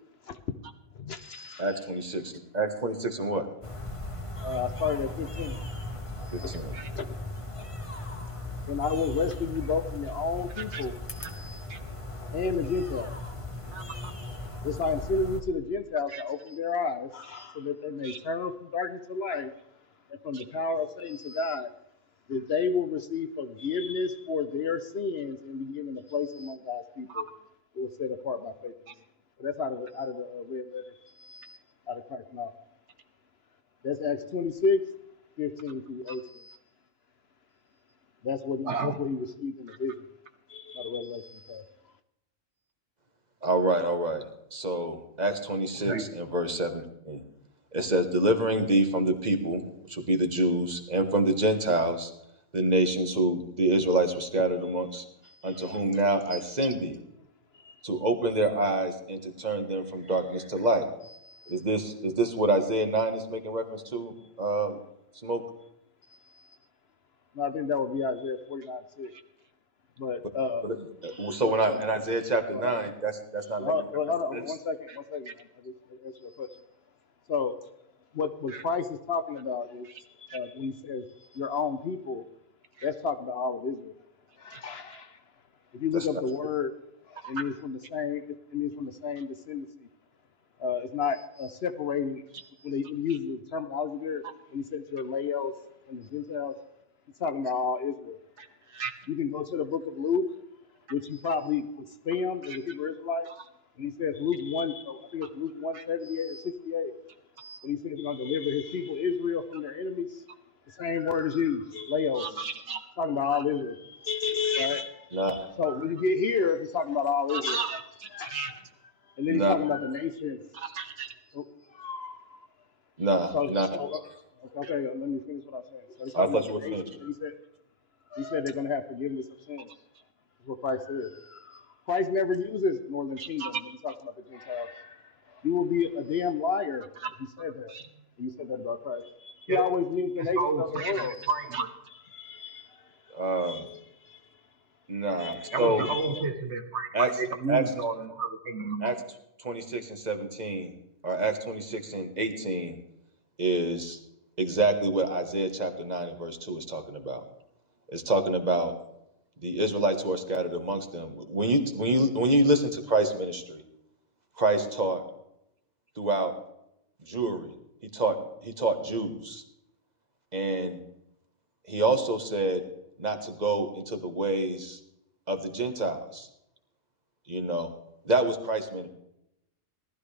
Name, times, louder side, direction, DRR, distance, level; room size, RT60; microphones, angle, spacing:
voice 1, 0.9-1.8 4.4-5.6 6.2-6.6 6.9-7.2 8.7-11.7 12.3-13.2 14.6-19.5 20.1-21.7 22.3-27.3 27.7-28.7 29.4-31.6 31.9-32.5 33.8-34.8 35.4-36.6 38.2-40.0 40.5-41.6 55.3-56.0 57.5-57.7 61.3-61.6 66.1-66.6 67.3-69.1 70.0-70.7 71.4-71.8 72.5-72.7 73.6-76.6 77.3-77.6 78.1-79.9 80.2-81.1 81.3-82.2 82.8-83.9 84.4-85.2 85.7-86.7 87.1-89.9 90.6-92.2 92.6-94.2 94.5-95.5 95.9-96.5 97.2-98.2 99.1-100.2 100.9-103.3 103.8-106.9 107.6-110.2 110.7-112.4 113.0-115.1 115.6-117.8 118.1-118.6 119.2-120.4 121.3-122.4 123.3-124.0 124.4-127.3 128.1-129.7 130.4-136.8 137.4-137.7 138.2-141.3 142.1-142.9 143.4-144.2 145.2-146.2, left 5 dB, 55° left, 10 dB, 0.9 m, -31 dB
voice 2, 1.6-3.5 6.3-6.7 43.4-44.2 44.5-47.2 47.7-49.6 49.9-52.1 52.5-55.0 55.4-57.0 57.8-60.9 61.5-64.8 65.2-65.4 70.6-70.8 71.0-73.7 74.3-74.4 85.9-86.1 115.1-115.4 119.3-119.5 123.0-123.7 126.1-126.8 143.1-143.7 144.9-145.9 146.9-147.1 147.5-147.6 148.8-149.0 149.4-150.7 151.0-152.8 153.4-154.0 154.4-157.2 157.9-158.7 159.4-163.6 164.4-165.0 166.0-166.3 167.1-167.5 167.9-168.2 168.4-169.4 170.3-170.8 171.7-172.6 173.0-174.8 175.3-176.3 177.3-177.7 178.0-178.9, right 2 dB, 35° right, 6 dB, 1.4 m, -27 dB
sound 1, 3.6-15.4, left 1 dB, 25° left, 1.5 m, -37 dB
voice 3, 13.7-14.1 16.1-16.2 18.0-18.2 20.3-20.4 27.1-27.2 38.6-39.0 45.9-46.2 78.5-78.6 80.3-80.4 84.5-84.6 98.7-98.9 105.7-105.8 107.4-107.7 112.2-112.8 114.5-114.7 115.7-115.8 117.3-117.8 118.2-118.5 120.6-121.1 124.6-124.7 133.2-133.6 137.0-137.1 137.7-137.8 139.5-139.6 140.2-141.7 145.5-148.9, right 4 dB, 60° right, 8 dB, 1.3 m, -32 dB
18.5 x 13.0 x 3.3 m, 0.81 s
omnidirectional pair, 1.4 m